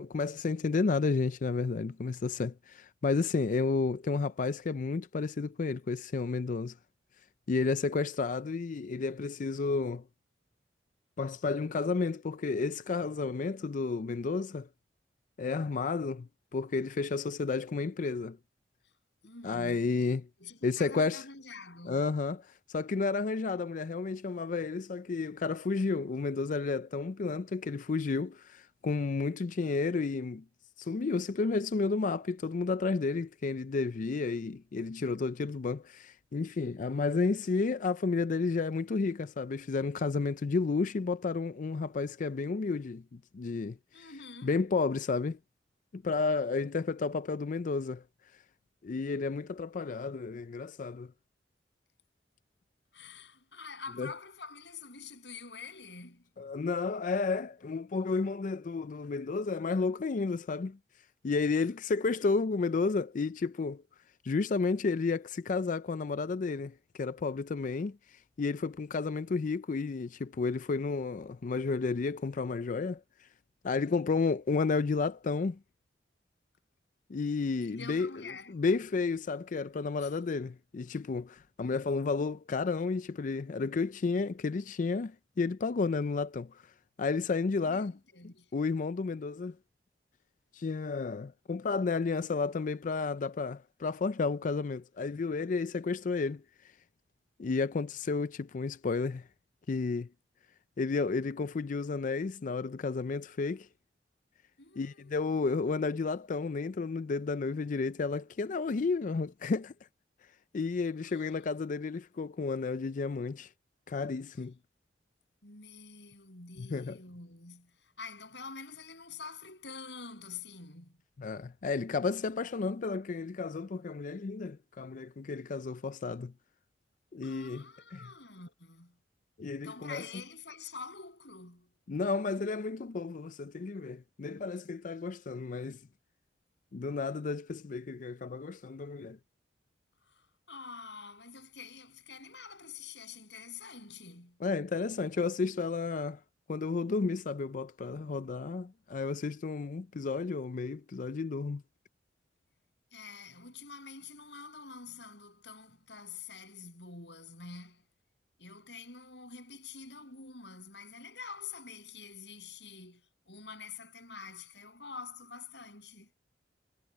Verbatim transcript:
Começa sem entender nada, a gente, na verdade, no começo da série. Mas assim, eu tenho um rapaz que é muito parecido com ele, com esse senhor Mendoza. E ele é sequestrado e ele é preciso participar de um casamento, porque esse casamento do Mendoza é armado porque ele fecha a sociedade com uma empresa. Hum. Aí E tipo, ele um casamento sequestra. arranjado. Aham. Só que não era arranjado, a mulher realmente amava ele, só que o cara fugiu. O Mendoza ele é tão pilantra que ele fugiu com muito dinheiro e sumiu, simplesmente sumiu do mapa e todo mundo atrás dele, quem ele devia, e ele tirou todo o dinheiro do banco. Enfim, a- mas em si a família dele já é muito rica, sabe? Eles fizeram um casamento de luxo e botaram um, um rapaz que é bem humilde, de Uhum. bem pobre, sabe? Pra interpretar o papel do Mendoza. E ele é muito atrapalhado, é engraçado. Ah, a Né? própria família substituiu ele? Não, é, é, um- porque o irmão de- do, do Mendoza é mais louco ainda, sabe? E aí ele que sequestrou o Mendoza e, tipo, justamente ele ia se casar com a namorada dele, que era pobre também, e ele foi pra um casamento rico e, tipo, ele foi no, numa joalheria comprar uma joia, aí ele comprou um, um anel de latão E e deu pra bem, mulher. bem feio, sabe, que era pra namorada dele. E, tipo, a mulher falou um valor carão e, tipo, ele, era o que eu tinha, que ele tinha, e ele pagou, né, no latão. Aí ele saindo de lá, Meu Deus. o irmão do Mendoza tinha comprado, né, aliança lá também pra dar pra, pra forjar o casamento. Aí viu ele e aí sequestrou ele. E aconteceu, tipo, um spoiler, que ele, ele confundiu os anéis na hora do casamento fake. E deu o, o anel de latão, nem entrou no dedo da noiva direito. E ela, que anel horrível. E ele chegou aí na casa dele e ele ficou com um anel de diamante. Caríssimo. Meu Deus. Ah, então pelo menos ele não sofre tanto assim. Ah, é, ele acaba se apaixonando pela quem ele casou, porque a mulher é linda, com a mulher com quem ele casou forçado. E, Ah! e ele Então pra começa. ele foi só lucro. Não, mas ele é muito bobo, você tem que ver. Nem parece que ele tá gostando, mas do nada dá de perceber que ele acaba gostando da mulher. Ah, mas eu fiquei, eu fiquei animada pra assistir, achei interessante. É interessante, eu assisto ela quando eu vou dormir, sabe? Eu boto pra rodar, aí eu assisto um episódio ou meio episódio e durmo. É, ultimamente não andam lançando tantas séries boas, né? Eu tenho repetido algumas, mas é legal saber que existe uma nessa temática. Eu gosto bastante.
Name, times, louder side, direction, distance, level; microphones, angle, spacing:
voice 1, 0.0-6.8 7.5-10.0 11.2-14.7 15.4-18.4 19.4-20.3 20.6-21.2 21.9-30.4 30.8-44.1 44.4-45.4 45.9-48.0 48.8-51.1 54.0-54.1 56.4-60.8 61.2-63.8 64.2-73.0 73.6-75.6 77.1-78.1 78.5-86.6 87.0-87.9 88.5-89.6 90.5-96.4 97.4-99.3 99.7-100.1 100.8-103.7 104.8-109.7 110.5-113.5 113.9-114.5 116.6-117.0 121.2-126.3 127.1-127.6 127.9-128.1 129.4-130.1 131.9-135.8 136.7-139.2 144.4-146.2 146.5-151.6, left 4 dB, 50° left, 0.4 m, -32 dB
voice 2, 19.2-22.1 43.9-44.6 52.9-56.3 77.6-78.6 80.0-80.2 87.7-88.5 104.6-105.2 111.0-111.4 115.4-121.0 127.2-129.0 129.6-131.7 140.1-144.4 152.9-157.8 158.4-166.1, left 5 dB, 75° left, 7.9 m, -47 dB
head